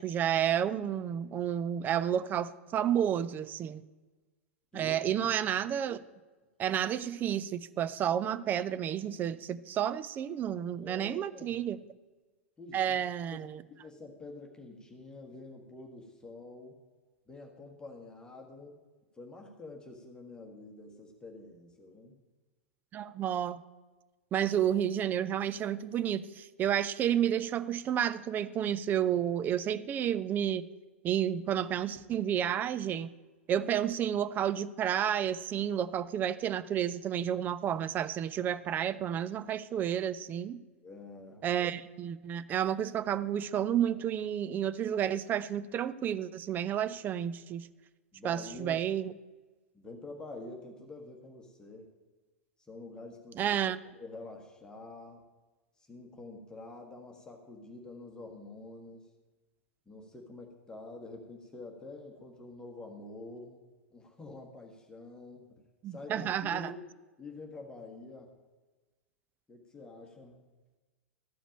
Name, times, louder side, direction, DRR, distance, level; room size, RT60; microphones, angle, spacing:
voice 1, 0.0-3.8 4.7-6.0 6.6-11.8 12.7-13.6 22.9-23.6 24.3-30.6 31.0-33.1 33.5-40.6 41.4-47.7 48.2-49.1 53.4-53.8 65.8-66.7, right 10 dB, 25° right, 13 dB, 0.5 m, -31 dB
voice 2, 10.8-11.6 12.6-13.0 13.3-16.8 17.3-18.8 19.1-22.2 40.8-41.5 48.1-48.9 49.7-51.9 52.7-53.6 53.9-55.2 55.8-59.1 59.9-63.6 63.9-65.6 65.9-66.8 67.2-68.3 69.5-70.5, left 2 dB, 10° left, 1 dB, 1.5 m, -47 dB
14.0 x 5.1 x 8.9 m, 1.2 s
figure-of-eight pair, 95°, 7 cm